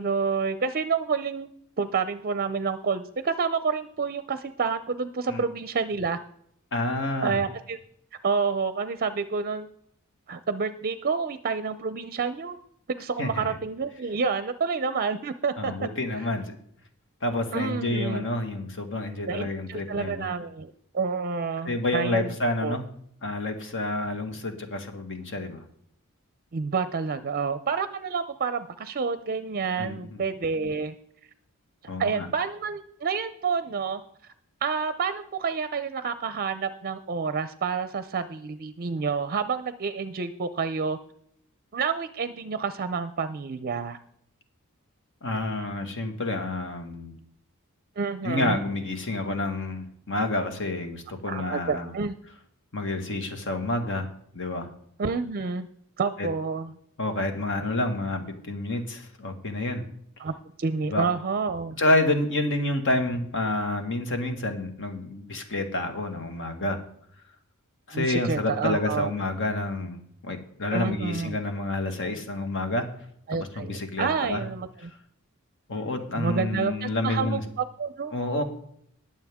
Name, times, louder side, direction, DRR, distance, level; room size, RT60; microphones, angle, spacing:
voice 1, 0.0-1.5 1.8-6.2 7.2-7.8 8.2-9.7 10.3-12.6 12.9-15.7 17.5-18.2 19.3-22.3 22.6-22.8 26.5-30.9 32.0-34.0 34.6-41.0 41.7-44.0 48.0-48.6 51.3-52.1 55.0-55.7 56.0-56.7 60.2-60.3 60.6-61.8 67.9-69.1 70.7-71.4 73.3-74.9 76.1-78.1, right 5 dB, 45° right, 12 dB, 0.5 m, -29 dB
voice 2, 6.7-7.4 13.2-13.4 15.6-16.5 17.2-20.3 21.7-22.8 23.2-25.6 29.8-30.2 31.9-32.3 45.2-47.2 48.2-51.9 52.7-54.1 54.3-54.7 56.2-56.3 57.0-59.8 60.9-61.1 61.8-66.8 67.9-72.9 73.3-74.4 75.7-77.4 78.1-78.4, left 2 dB, 60° left, 6 dB, 1.7 m, -29 dB
20.5 x 7.5 x 3.6 m, 0.69 s
head